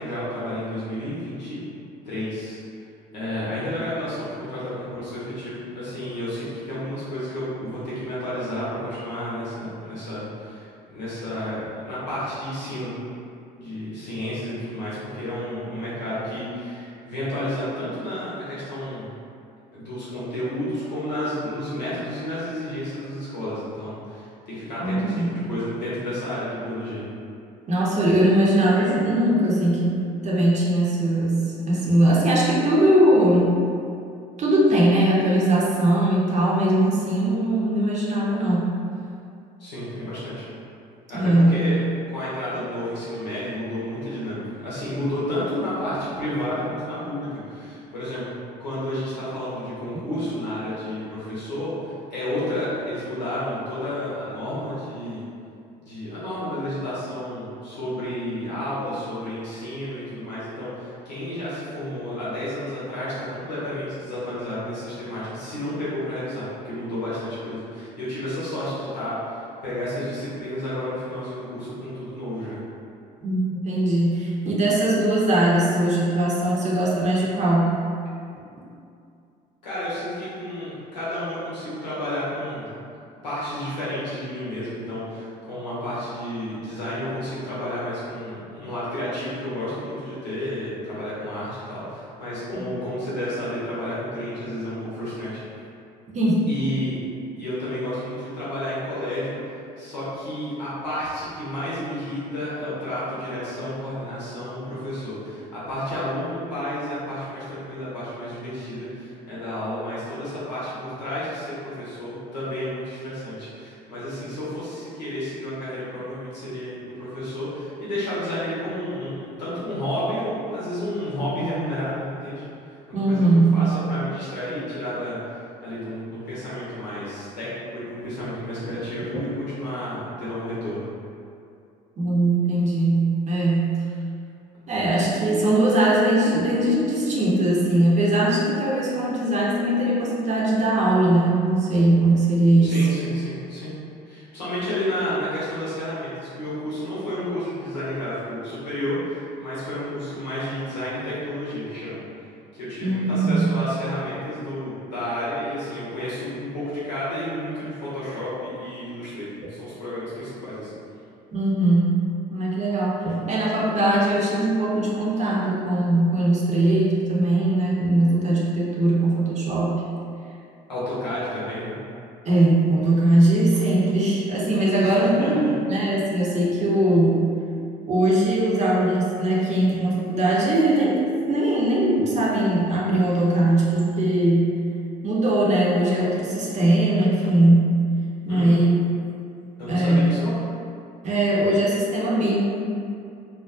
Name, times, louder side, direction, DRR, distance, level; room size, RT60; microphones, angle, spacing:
voice 1, 0.0-1.6 2.0-2.6 3.1-12.9 13.6-19.1 19.7-27.1 39.6-40.4 41.1-55.2 55.8-72.6 79.6-82.8 83.2-95.4 96.5-97.0 97.4-130.8 142.6-143.7 144.0-152.0 152.5-160.7 170.7-171.7 174.9-175.5 188.3-188.5 189.6-190.4, left 1 dB, 85° left, -10 dB, 0.8 m, -31 dB
voice 2, 24.8-25.3 27.7-33.5 34.4-38.6 41.1-41.5 73.2-77.8 92.5-92.6 96.1-96.5 122.9-123.6 129.1-129.2 132.0-133.8 134.7-142.8 152.8-153.5 161.3-162.0 162.3-169.8 172.2-175.4 175.7-177.3 177.9-181.0 181.3-184.5 185.0-187.7 188.2-188.8 189.7-190.1 191.0-192.5, right 1 dB, 35° right, -5 dB, 0.7 m, -20 dB
2.4 x 2.1 x 2.4 m, 2.5 s
hypercardioid pair, 60°, 21 cm